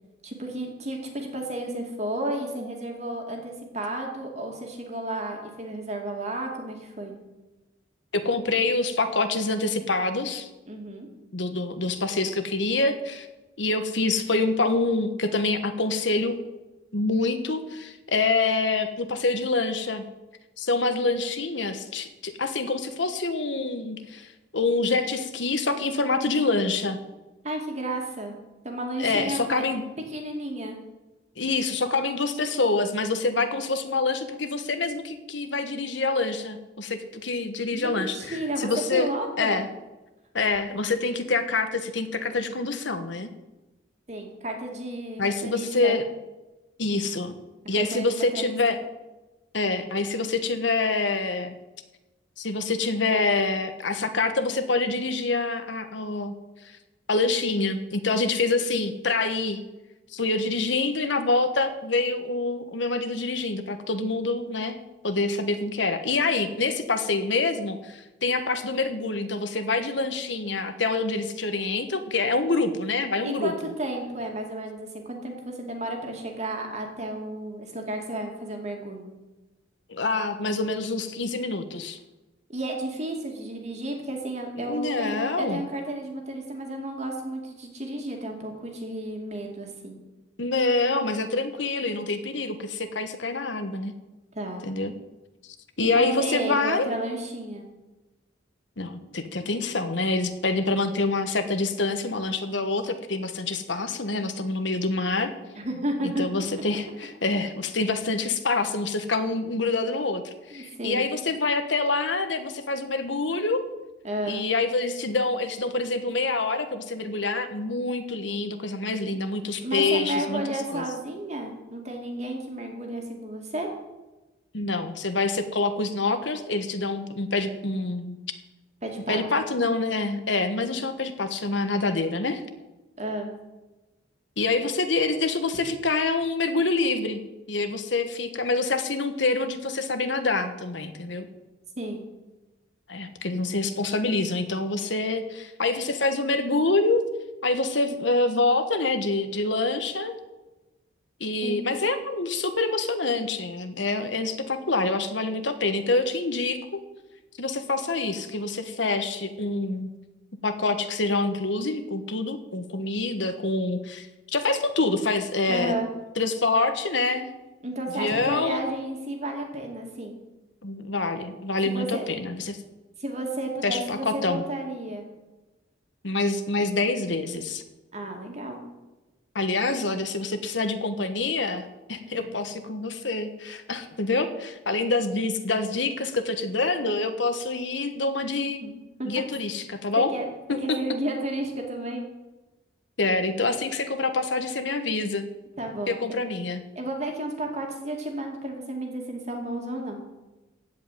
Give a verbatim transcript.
Tipo, que, que tipo de passeio você foi? Você reservou antecipado ou você chegou lá e fez a reserva lá? Como é que foi? Eu comprei os pacotes antecipados Uhum. do- do- dos passeios que eu queria e eu fiz, foi um, pa- um que eu também aconselho muito, é, no passeio de lancha. São umas lanchinhas, ti- ti- assim, como se fosse um, um jet ski, só que em formato de lancha. Ai, que graça. É uma É, lanchinha só bem cabem, pequenininha. isso, só cabem duas pessoas, mas você vai como se fosse uma lancha, porque você mesmo que, que vai dirigir a lancha. Você que, que dirige a lancha. Mentira, Se você você, pilota? é, é, você tem que ter a carta, você tem que ter a carta de condução, né? Tem, carta de Aí se motorista. você, isso. A E aí se carteira de você motorista. tiver, é, aí se você tiver, se você tiver essa carta, você pode dirigir a, a, o- a lanchinha. Então a gente fez assim, para ir, fui eu dirigindo e na volta veio o, o meu marido dirigindo, para que todo mundo, né, poder saber como que era. E aí, nesse passeio mesmo, tem a parte do mergulho. Então você vai de lanchinha até onde eles te orientam, porque é um grupo, né? Vai um E quanto grupo. tempo é, mais ou menos assim? Quanto tempo você demora para chegar até o, esse lugar que você vai fazer o mergulho? Ah, mais ou menos uns quinze minutos. E é difícil de dirigir, porque assim, eu, eu tenho, eu tenho Não, carteira de motorista, mas eu não gosto muito de dirigir, eu tenho um pouco de medo, assim. não, mas é tranquilo e não tem perigo, porque se você cai, você cai na água, né? Tá. Entendeu? E E aí você passeio, vai. outra lanchinha. Não, tem que ter atenção, né? Eles pedem para manter uma certa distância uma lancha da outra, porque tem bastante espaço, né? Nós estamos no meio do mar, então você tem, é, você tem bastante espaço, não precisa ficar um, um grudado no outro. E aí você Sim. vai até lá, daí você faz o mergulho, e Ah, aí eles te dão, eles te dão, por exemplo, meia hora para você mergulhar, muito lindo, coisa mais linda, muitos mas você peixes, mergulha muitas coisas. sozinha? Não tem ninguém que mergulhe assim com você? Não, você vai, você coloca os snorkels, eles te dão um pé de, um, Pé de um pé de pato. pato, não, né? É, mas não chama pé de pato, chama nadadeira, né? Ah, E aí você, eles deixam você ficar é um mergulho livre. E aí você fica, mas você assina um termo de que você sabe nadar também, entendeu? sim. É, porque eles não se responsabilizam. Então você, aí você faz o mergulho, aí você eh, volta, né, de, de lancha. E, mas Sim. é super emocionante, é, é espetacular. Eu acho que vale muito a pena. Então eu te indico que você faça isso, que você feche um, um pacote que seja all inclusive, com tudo, com comida, com já faz com tudo, faz é, Aham. transporte, né? Então você acha que a Avião, viagem em si vale a pena, sim? vale, Se vale muito a pena. você, Você se você fecha o pudesse, você pacotão voltaria. mais, mais dez vezes. Ah, legal. Aliás, olha, se você precisar de companhia, eu posso ir com você, entendeu? Além das, dis- das dicas que eu tô te dando, eu posso ir dou uma de guia turística, tá Você bom? quer, você quer ser guia turística também? Quero. Então, assim que você comprar a passagem, você me avisa. Tá Eu bom. compro a minha. Eu vou ver aqui uns pacotes e eu te mando pra você me dizer se eles são bons ou não.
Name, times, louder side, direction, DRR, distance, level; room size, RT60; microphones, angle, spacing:
voice 1, 0.2-7.1 10.7-11.1 27.4-28.3 28.6-29.6 30.1-30.8 37.7-39.6 44.1-46.0 47.8-48.6 73.2-79.1 82.5-90.0 94.3-94.6 95.8-97.6 105.6-106.1 106.5-106.6 110.5-111.1 114.0-114.4 119.6-123.7 128.8-129.2 133.0-133.3 141.8-142.0 151.4-151.6 165.5-165.9 167.6-170.1 171.7-172.0 173.0-175.0 177.9-178.6 182.0-182.3 188.6-188.7 189.0-189.1 190.1-190.2 190.6-192.1 195.6-196.2 196.8-200.0, right 1 dB, 35° right, 2 dB, 2.4 m, -32 dB
voice 2, 8.1-10.5 11.3-13.3 13.6-16.4 16.9-20.0 20.6-27.0 29.0-29.8 31.4-39.1 39.4-39.7 40.3-43.3 45.2-46.0 46.8-47.3 47.7-48.8 49.5-51.5 52.4-56.3 57.1-59.6 60.1-64.8 65.0-73.5 79.9-82.0 84.5-85.7 90.4-93.9 94.6-94.9 95.8-96.9 98.8-105.3 106.0-113.6 114.3-120.8 124.5-128.2 129.1-132.4 134.4-137.2 137.5-141.3 142.9-147.1 147.4-150.1 151.2-156.8 157.4-159.9 160.4-164.1 164.3-165.8 166.2-167.3 167.9-168.6 170.6-172.6 173.6-174.4 176.0-177.6 179.3-188.6 189.0-190.1 190.5-190.8 193.0-195.2 195.9-196.6, left 3 dB, 80° left, 9 dB, 1.3 m, -26 dB
15.5 x 5.4 x 9.2 m, 1.1 s
head